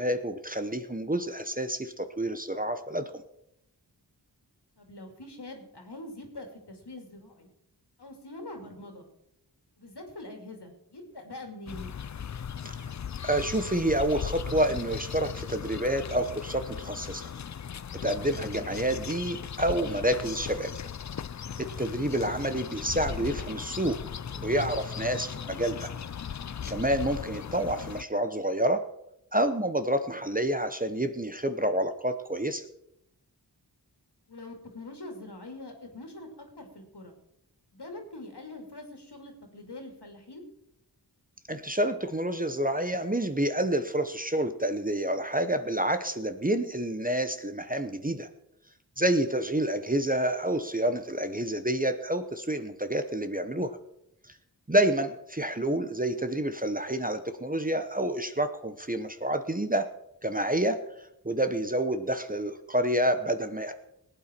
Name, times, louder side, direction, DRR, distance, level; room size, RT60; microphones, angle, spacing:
voice 1, 0.0-3.0 12.6-12.8 13.2-17.3 18.0-20.7 21.6-24.0 24.4-25.9 26.7-28.8 29.3-32.6 41.5-48.3 49.0-53.8 54.7-59.9 60.2-60.8 61.2-63.7, right 1 dB, 20° right, 9 dB, 0.9 m, -28 dB
voice 2, 4.8-7.5 8.0-9.1 9.8-11.9 34.3-36.3 36.6-37.1 37.7-40.4, left 2 dB, 70° left, 3 dB, 2.7 m, -44 dB
sound 1, 11.7-28.0, left 8 dB, 45° left, 0.4 m, -38 dB
19.0 x 8.8 x 4.5 m, 0.82 s
wide cardioid pair, 45°, 42 cm